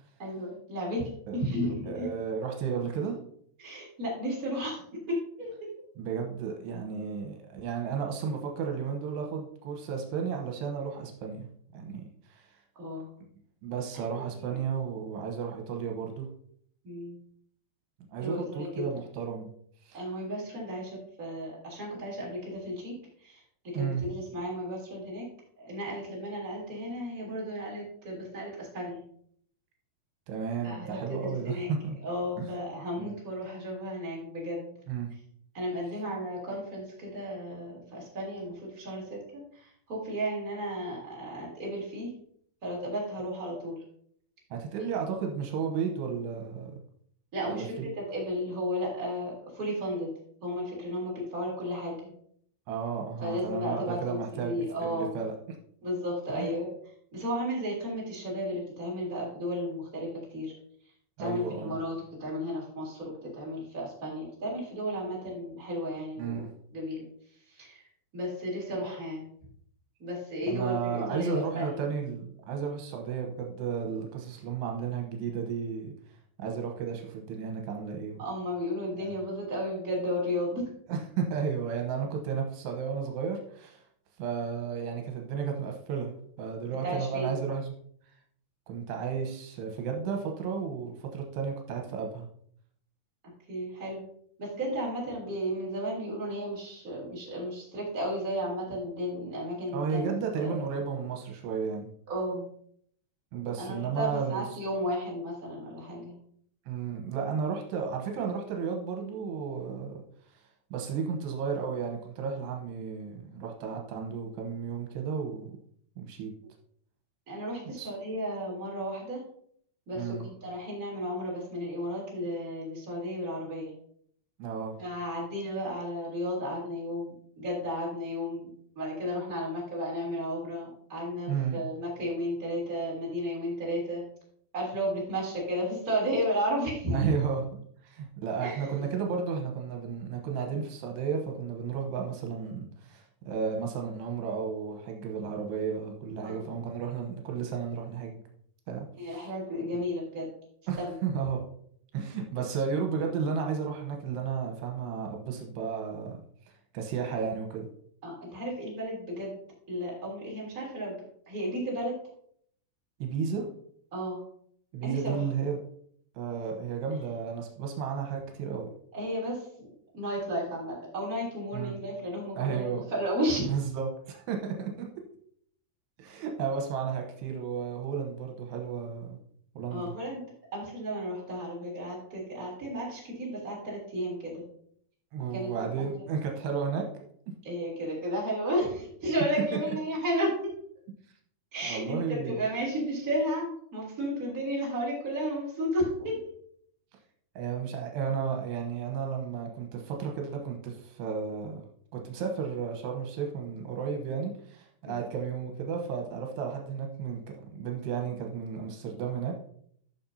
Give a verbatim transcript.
ايوه لعبتي. آه، رحتي قبل كده؟ لا نفسي اروح. بجد يعني. يعني انا اصلا بفكر اليومين دول اخد كورس اسباني علشان اروح اسبانيا يعني. اه. بس اروح اسبانيا وعايز اروح ايطاليا برضو. مم. عايز حلوة اخد تور ايطاليا كده جدا. محترم. انا ماي باست فريند عايشه في، عشان كنت عايشه قبل كده في التشيك، اللي كانت امم. بتدرس معايا ماي باست فريند هناك، نقلت لما انا نقلت هنا، هي برضو نقلت بس نقلت اسبانيا. تمام، ده فهي حلو قوي بتدرس ده. هناك، اه فهموت واروح اشوفها هناك بجد. امم. انا مقدمه على كونفرنس كده في اسبانيا، المفروض في شهر ستة. هوبفully يعني ان انا اتقبل فيه، فلو اتقبلت هروح على طول. هتتقبلي اعتقد، مش هو بيد ولا لا ومش ولا فكره فري؟ تتقبل، هو لا فولي فاندد، هما الفكره ان هما بيدفعوا لك كل حاجه. اه اه فلازم تمام، بقى لا ده تبعت كده لهم سي محتاج في تتقبلي اه. فعلا. بالظبط ايوه. بس هو عامل زي قمه الشباب اللي بتتعمل بقى في دول مختلفه كتير، بتتعمل في ايوه اه. الامارات وبتتعمل هنا في مصر وبتتعمل في اسبانيا، بتتعمل في دول عامه حلوه يعني امم. وجميله. بس نفسي اروحها يعني. بس ايه دول غير انا عايز ايطاليا اروح بقى؟ تاني ال- عايز اروح السعودية بجد، القصص اللي هم عاملينها الجديدة دي. عايز اروح كده اشوف الدنيا هناك عاملة ايه. اما بيقولوا الدنيا باظت قوي في جدة والرياض. ايوه يعني انا كنت هناك في السعودية وانا صغير. ف يعني كانت الدنيا كانت مقفلة، كنت فدلوقتي انا عايش بقى انا عايز فين؟ اروح أشوف. كنت عايش في جدة فترة، والفترة التانية كنت قاعد في ابها. اوكي حلو. بس جدة عامة بي من زمان بيقولوا ان هي مش مش مش ستريكت قوي زي عامة دي الاماكن اه هي التانية جدة تقريبا في. قريبة من مصر شوية يعني. اه. بس انا رحتها انما بس قعدت يوم واحد مثلا ولا حاجة. مم، لا انا رحت على فكره، انا رحت الرياض برضو. آه، بس دي كنت صغير قوي يعني، كنت رايح لعمي. رحت قعدت عنده كام يوم كده و... ومشيت. انا رحت بس. السعودية مرة واحدة، بس امم. كنت رايحين نعمل عمرة بس من الامارات ل... للسعودية بالعربية. اه. عدينا بقى على الرياض قعدنا يوم، جدة قعدنا يوم، بعد كده رحنا على مكة بقى نعمل عمرة، قعدنا امم. في مكة يومين ثلاثة، مدينة يومين ثلاثة. عارف لو بنتمشى كده في السعودية بالعربي. ايوه. لا احنا كنا كده برضو، احنا كنا بن... كنا قاعدين في السعوديه، فكنا بنروح بقى مثلا آه مثلا عمره او حج بالعربيه كل حاجه، اه. فممكن نروح كل سنه نروح نحج بتاع. هي رحلات جميلة بجد، تستاهل. اه. بس يوروب بجد اللي انا عايز اروح هناك، اللي انا فاهمه اتبسط بقى كسياحه يعني وكده. اه انت عارف ايه البلد بجد اللي عمري، هي مش عارفة لو ب... هي ابيزا بلد. إبيزا. اه. انا إبيزا نفسي دي اللي اروحها. هي آه هي جامدة، أنا س- بسمع عنها حاجات كتير أوي. هي بس نايت لايف عامة، او نايت مم. ومورنينج لايف لان هم كلهم ما أيوه بيفرقوش. بالظبط. أنا بسمع عنها حاجات كتير، وهولاند برضو حلوة. اه هولندا. هولاند، امستردام انا روحتها على فكرة، قعدت قعدت ما قعدتش كتير بس قعدت تلات ايام كده. كانت من وبعدين احلى. كانت حلوة هناك. هي كده كده حلوة. مش هقولك غير ان هي حلوة. انت والله. بتبقى ماشي في الشارع مبسوط والدنيا اللي حواليك كلها مبسوطة. آه، مش ع... أنا يعني أنا لما كنت في فترة كده كنت في آه، كنت مسافر شرم الشيخ من قريب يعني. قاعد كام يوم وكده، فاتعرفت على حد هناك من ك- بنت يعني كانت من أمستردام هناك.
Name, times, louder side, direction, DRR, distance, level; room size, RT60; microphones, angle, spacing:
voice 1, 0.2-2.1 3.6-4.8 5.4-5.7 12.8-13.1 14.1-14.2 16.8-17.2 18.2-18.8 19.9-22.9 23.2-23.4 23.7-25.2 25.6-29.0 30.6-31.7 32.0-34.7 35.5-42.1 42.6-43.8 47.3-50.1 50.4-52.0 53.2-55.2 55.8-56.7 57.1-60.5 61.2-66.4 66.7-67.1 67.5-67.8 68.1-69.3 70.0-71.8 78.2-80.6 86.8-87.3 93.5-94.0 94.4-100.1 100.3-100.6 102.1-102.5 103.6-106.1 117.3-119.2 119.9-123.7 124.8-128.5 128.7-134.0 134.5-137.1 138.4-138.8 146.2-146.4 149.0-150.3 150.8-150.9 158.0-159.3 159.7-161.0 161.3-161.9 163.9-164.2 164.8-165.2 168.9-169.7 169.9-173.4 179.7-180.2 180.5-184.4 185.3-185.9 187.4-190.5 191.5-196.2 204.9-205.0, equal, 20° right, -4 dB, 3.1 m, -33 dB
voice 2, 1.8-3.2 6.0-11.5 11.7-12.4 13.6-16.3 18.1-19.5 19.9-20.1 23.7-24.0 30.3-32.0 32.4-32.5 33.0-33.1 34.9-35.1 44.5-46.8 47.4-47.9 52.7-55.4 56.3-56.5 61.2-61.7 66.2-66.5 70.5-75.9 76.4-78.2 79.0-79.1 80.9-83.8 84.2-87.7 88.7-92.3 99.7-101.9 103.3-104.4 106.7-110.0 110.7-115.5 116.0-116.3 117.7-117.9 120.0-120.3 124.4-124.7 131.3-131.6 136.9-148.2 148.7-149.3 149.7-149.8 150.7-151.4 151.9-156.2 156.7-157.7 163.0-163.4 164.7-165.6 166.2-168.7 171.5-171.7 172.3-172.8 173.4-174.9 176.0-179.2 179.6-179.9 185.1-186.9 189.7-189.8 191.7-192.5 197.4-201.6 201.9-207.2 207.5-209.5, right 6 dB, 85° right, 2 dB, 3.2 m, -33 dB
14.0 x 6.1 x 2.8 m, 0.63 s
omnidirectional pair, 4.8 m